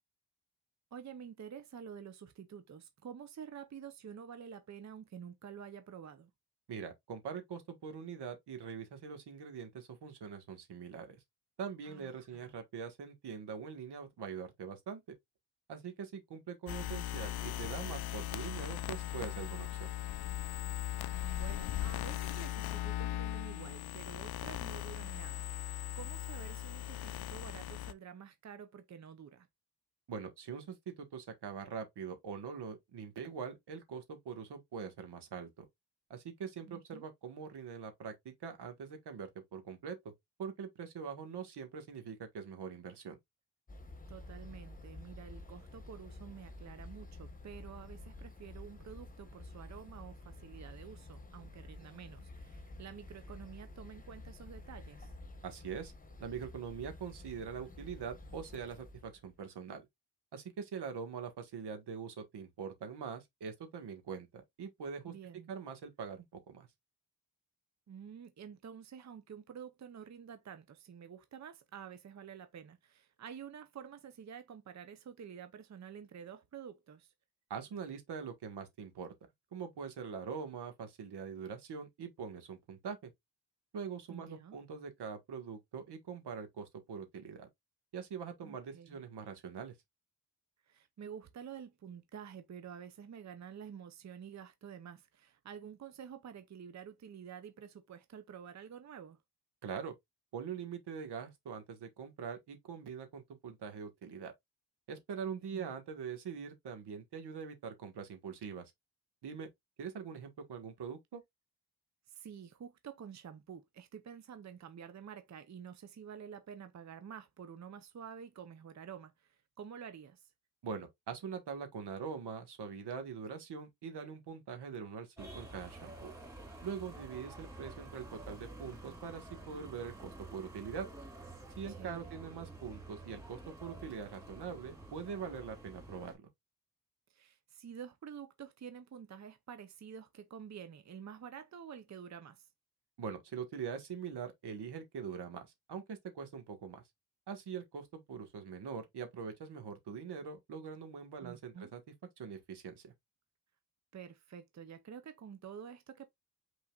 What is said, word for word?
Oye, me interesa lo de los sustitutos. ¿Cómo sé rápido si uno vale la pena aunque nunca lo haya probado? Mira, compara el costo por unidad y revisa si los ingredientes o funciones son similares. También leer reseñas Ah, rápidas en tienda o en línea va a ayudarte bastante. Así que si cumple con lo esencial y te da más por tu dinero, pues puede ser buena opción. bueno, a veces los sustitutos rinden igual, pero otros no duran nada. ¿Cómo saber si un sustituto barato saldrá más caro porque no dura? Bueno, si un sustituto se acaba rápido o no lo limpia igual, el costo por uso puede ser más alto. Así que siempre Ujú. observa cómo rinde en la práctica antes de cambiarte por completo, porque el precio bajo no siempre significa que es mejor inversión. Totalmente. Mira, el costo por uso me aclara mucho, pero a veces prefiero un producto por su aroma o facilidad de uso, aunque rinda menos. ¿La microeconomía toma en cuenta esos detalles? Así es, la microeconomía considera la utilidad, o sea, la satisfacción personal. Así que si el aroma o la facilidad de uso te importan más, esto también cuenta y puede Bien. justificar más el pagar un poco más. Mm, entonces, aunque un producto no rinda tanto, si me gusta más, a veces vale la pena. ¿Hay una forma sencilla de comparar esa utilidad personal entre dos productos? Haz una lista de lo que más te importa, como puede ser el aroma, facilidad y duración, y pones un puntaje. Luego sumas los Ya, puntos de cada producto y compara el costo por utilidad. Y así vas a tomar ok. decisiones más racionales. Me gusta lo del puntaje, pero a veces me ganan la emoción y gasto de más. ¿Algún consejo para equilibrar utilidad y presupuesto al probar algo nuevo? Claro, ponle un límite de gasto antes de comprar y combina con tu puntaje de utilidad. Esperar un día Bien. antes de decidir también te ayuda a evitar compras impulsivas. Dime, ¿quieres algún ejemplo con algún producto? Sí, justo con shampoo. Estoy pensando en cambiar de marca y no sé si vale la pena pagar más por uno más suave y con mejor aroma. ¿Cómo lo harías? Bueno, haz una tabla con aroma, suavidad y duración y dale un puntaje del uno al cinco en cada shampoo. Luego divides el precio entre el total de puntos para así poder ver el costo por utilidad. Si el caro Chévere. tiene más puntos y el costo por utilidad es razonable, puede valer la pena probarlo. Si dos productos tienen puntajes parecidos, ¿qué conviene? ¿El más barato o el que dura más? Bueno, si la utilidad es similar, elige el que dura más, aunque este cueste un poco más. Así el costo por uso es menor y aprovechas mejor tu dinero, logrando un buen balance entre Ujú. satisfacción y eficiencia. Perfecto, ya creo que con todo esto que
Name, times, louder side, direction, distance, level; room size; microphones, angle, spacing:
voice 1, 0.9-6.3 11.8-12.6 21.2-29.5 36.7-37.1 44.1-55.1 65.1-65.5 67.9-77.1 84.1-84.6 88.4-89.0 90.7-99.2 105.2-105.7 112.1-120.3 131.7-132.1 137.1-142.5 151.2-151.7 153.9-156.1, right 8 dB, 45° right, 0.7 m, -49 dB
voice 2, 6.7-11.2 11.6-15.1 15.7-19.9 30.1-35.7 36.1-40.0 40.4-43.2 55.4-55.9 56.2-59.9 60.3-65.1 65.5-66.7 77.5-79.1 79.5-83.1 83.7-87.5 87.9-89.7 99.6-99.9 100.3-104.3 104.9-108.7 109.2-109.5 109.8-111.2 120.6-126.1 126.6-130.9 131.6-136.3 143.0-146.8 147.3-151.8 152.2-152.9, right 6 dB, 85° right, 1.5 m, -43 dB
sound 1, 16.7-27.9, left 12 dB, 75° left, 0.5 m, -39 dB
sound 2, 43.7-59.4, left 2 dB, 20° left, 1.0 m, -50 dB
sound 3, 125.2-136.2, right 2 dB, 5° right, 2.8 m, -50 dB
5.5 x 4.0 x 2.3 m
wide cardioid pair, 115°, 39 cm